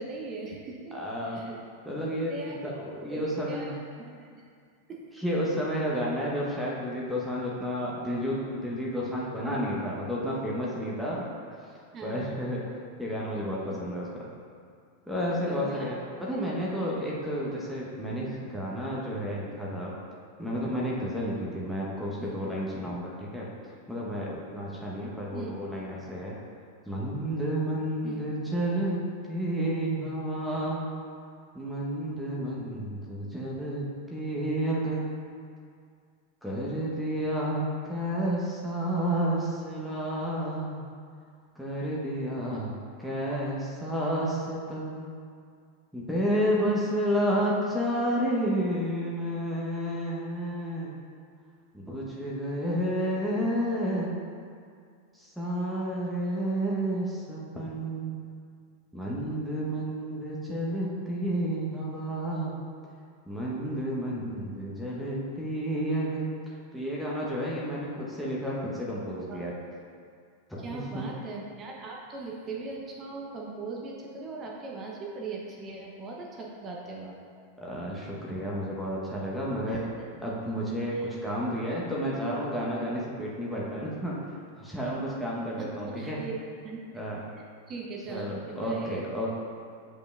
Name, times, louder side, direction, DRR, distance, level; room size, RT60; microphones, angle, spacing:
voice 1, 0.0-1.0 1.2-1.5 2.3-2.6 3.1-4.4 4.9-5.0 11.9-12.3 15.4-15.9 16.3-16.4 22.2-22.3 25.3-25.5 28.0-28.2 69.3-69.4 70.6-77.2 79.7-80.0 85.9-86.4 86.6-86.8 87.7-89.0, right 3 dB, 25° right, -2 dB, 0.7 m, -39 dB
voice 2, 0.9-1.4 1.8-3.7 5.1-11.6 12.0-14.3 15.1-19.9 20.4-23.5 23.9-26.3 26.8-29.0 29.3-30.8 31.5-35.2 36.4-40.8 41.5-45.1 45.9-51.0 51.7-54.2 55.1-58.2 58.9-62.6 63.3-69.5 70.5-71.0 77.6-79.8 80.2-84.2 84.6-86.2 86.9-87.2 88.1-89.4, equal, ahead, -6 dB, 0.9 m, -31 dB
8.0 x 5.1 x 2.4 m, 2.2 s
figure-of-eight pair, 90°, 0 cm